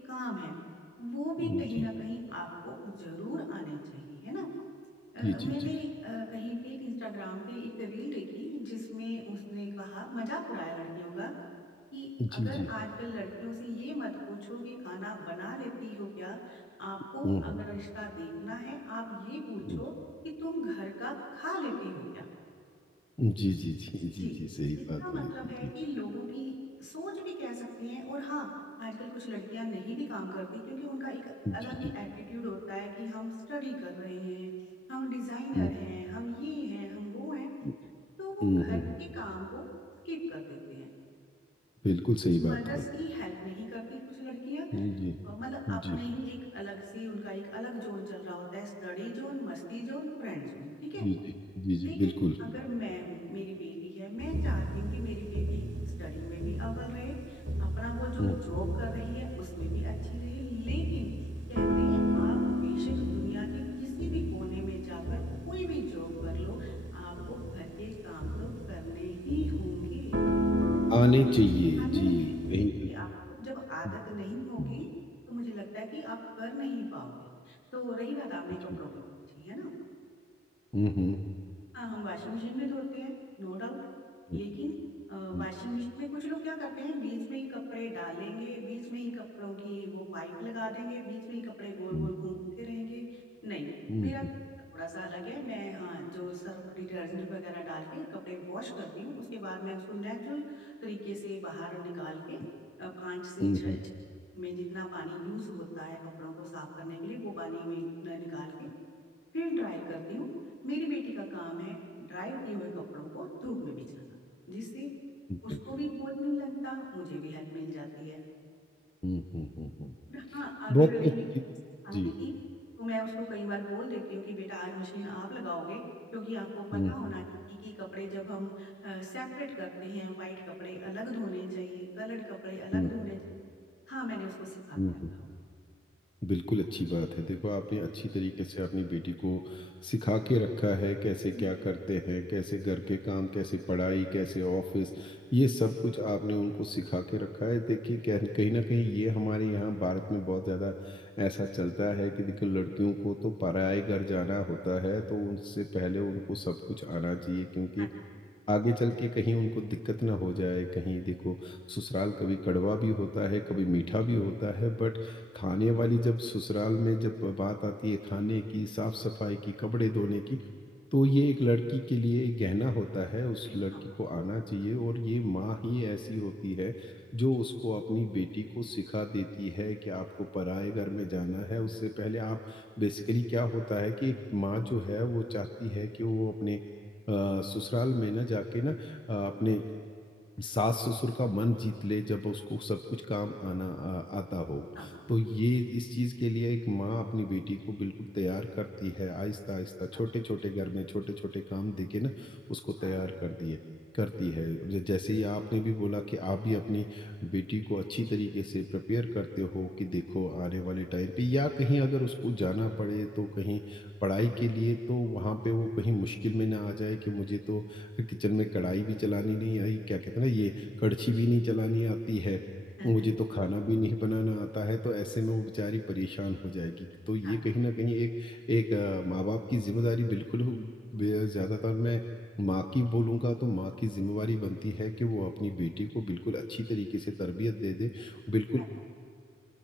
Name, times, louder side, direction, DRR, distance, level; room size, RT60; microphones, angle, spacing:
voice 1, 0.1-0.5 1.0-4.5 5.1-11.3 11.9-19.9 20.2-22.3 24.1-24.4 24.7-28.5 28.8-31.2 31.5-34.5 34.9-37.5 38.2-38.8 39.1-39.7 40.0-40.9 42.4-44.9 45.2-51.1 51.8-55.6 56.0-61.1 61.5-70.2 71.8-72.2 72.8-73.0 73.4-74.9 75.3-79.0 79.3-79.7 81.7-83.8 84.3-84.7 85.1-93.7 94.0-94.3 94.7-102.4 102.8-103.8 104.3-108.7 109.3-110.3 110.6-114.2 114.5-114.9 115.4-118.2 120.1-121.3 121.8-122.3 122.8-125.8 126.1-133.2 133.9-134.8 135.2-135.3 137.7-137.8 141.3-141.5 157.8-157.9 162.1-162.2 173.4-173.9 194.7-194.9 199.1-199.2 199.9-200.0 202.8-203.1 222.8-223.1 227.2-227.5 230.9-231.0 238.6-238.7, equal, 75° left, 1 dB, 6.2 m, -39 dB
voice 2, 1.4-1.8 5.2-5.7 12.2-12.7 17.2-17.5 19.7-19.8 23.2-25.3 25.6-25.7 31.4-31.9 35.5-35.7 37.6-37.7 38.4-38.9 41.8-42.6 44.7-45.2 45.7-46.0 51.0-51.2 51.6-52.4 58.2-58.3 70.9-72.9 73.8-73.9 74.6-74.8 78.7-78.8 80.7-81.2 84.3-84.4 85.3-85.4 91.9-92.1 93.9-94.1 103.4-103.8 115.3-115.6 119.0-119.9 120.7-121.4 121.9-122.1 126.7-126.9 132.7-132.9 134.8-135.1 136.2-157.9 158.5-170.4 170.9-186.6 187.1-189.6 190.4-203.6 203.9-222.4 222.8-232.0 232.4-238.6, left 1 dB, 25° left, 7 dB, 1.0 m, -31 dB
sound 1, 54.2-72.7, equal, 85° right, 2.9 m, -33 dB
27.0 x 26.5 x 7.7 m, 2.3 s
head